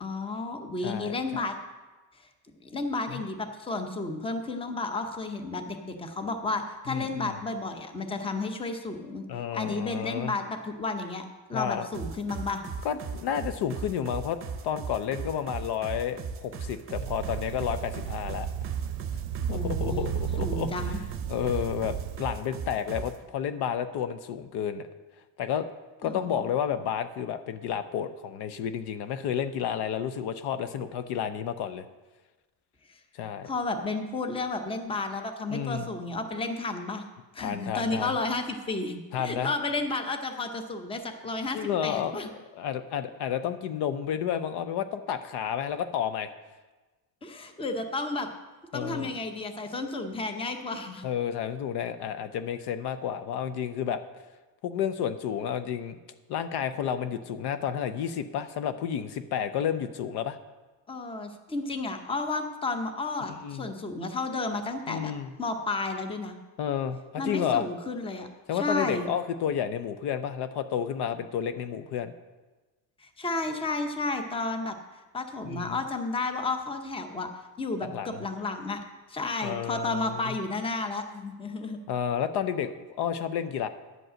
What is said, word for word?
อ๋อวีใช่อย่างนี้เล่นใช่บาสเล่นบาสอย่างนี้แบบส่วนสูงเพิ่มขึ้นต้องบาสอ้อเคยเห็นแบบเด็กๆอะเขาบอกว่าถ้าเล่นอืมอืมบาสบ่อยๆอะมันจะทำให้ช่วยสูงอ๋อันนี้เป็นอเล่นบาสแบบทุกวันอย่างเงี้ยเราแบบสูอ่างขึ้นบ้างปะก็น่าจะสูงขึ้นอยู่มั้งเพราะตอนก่อนเล่นก็ประมาณร้อยหกสิบแต่พอตอนนี้ก็ร้อยแปดสิบห้าแล้วโอ้สูงจังเออแบบหลังเป็นแตกเลยเพราะพอเล่นบาสแล้วตัวมันสูงเกินอ่ะแต่ก็ก็ต้องบอกเลยว่าแบบบาสคือแบบเป็นกีฬาโปรดของในชีวิตจริงๆนะไม่เคยเล่นกีฬาอะไรแล้วรู้สึกว่าชอบและสนุกเท่ากีฬานี้มาก่อนเลยใช่พอแบบเป็นพูดเรื่องแบบเล่นบาสแล้วแบบทำให้อืมตัวสูงเนี้ยอ้อไปเล่นทันปะ ทาน ตอนนี้ทานทานก็ร้อยห้าสิบสี่ทานนะ ถ้าอ้อไปเล่นบาสอ้อจะพอจะสูงได้สักร้อยห้าสิบจริงเหรอแปดปะอาจจะอาจอาจจะต้องกินนมไปด้วยบางอ้อไปว่าต้องตัดขาไหมแล้วก็ต่อใหม่หรือจะต้องแบบเอต้องทำยังไงอดีอะใส่ส้นสูงแทนง่ายกว่าเออสายส้นสูงเนี่ยอาอาจจะ make sense มากกว่าเพราะเอาจริงๆคือแบบพวกเรื่องส่วนสูงเอาจริงร่างกายคนเรามันหยุดสูงหน้าตอนเท่าไหร่ยี่สิบป่ะสำหรับผู้หญิงสิบแปดก็เริ่มหยุดสูงแล้วป่ะเออจริงๆอ่ะอ้อว่าตอนมาอ้ออะอืส่วนสูงอะเท่าเดิมมาตั้งแต่แบบมมปลายแล้วด้วยนะเอออ่ะมันจริงเหรอไม่สูงขึ้นเลยอ่ะแสดงว่าตใช่ อนเด็กๆอ้อคือตัวใหญ่ในหมู่เพื่อนป่ะแล้วพอโตขึ้นมาเป็นตัวเล็กในหมู่เพื่อนใช่ใช่ใช่ตอนแบบประถมอืมนะอ้อจำได้ว่าอ้อเข้าแถวอะอยู่แบหลังบเกือบหลังๆอะใช่ๆเอพอตอนมาปลายออยู่หน้าๆแล้ว เออแล้วตอนเด็กๆอ้อชอบเล่นกีฬา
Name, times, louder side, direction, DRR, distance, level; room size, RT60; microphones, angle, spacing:
voice 1, 0.0-1.5 2.6-9.3 9.5-11.2 11.5-12.6 19.5-20.1 20.4-21.0 26.0-26.4 32.9-33.0 33.4-37.0 37.3-42.3 47.2-48.3 48.7-51.1 60.9-65.1 65.4-66.4 67.2-69.1 73.0-74.7 75.1-77.3 77.6-78.8 79.1-81.8, left 3 dB, 10° left, 7 dB, 0.7 m, -32 dB
voice 2, 0.8-1.4 3.1-3.2 6.9-7.1 9.3-10.3 11.5-11.9 12.8-14.4 14.6-18.5 19.5-20.9 21.3-24.9 25.4-25.7 26.0-31.9 33.1-33.5 35.5-35.9 37.4-38.1 39.1-39.5 41.5-42.1 42.6-46.3 48.7-49.1 51.0-54.0 54.6-56.0 56.3-60.4 63.3-63.7 64.9-65.3 66.6-67.7 68.5-72.1 75.5-75.8 77.8-78.2 79.4-80.3 81.9-82.7 83.0-83.7, left 8 dB, 60° left, 11 dB, 0.6 m, -31 dB
sound 1, 11.9-23.2, right 5 dB, 30° right, 0.7 m, -38 dB
sound 2, 16.9-22.2, right 10 dB, 80° right, 0.6 m, -34 dB
11.0 x 5.3 x 7.6 m, 1.2 s
cardioid pair, 150°, 44 cm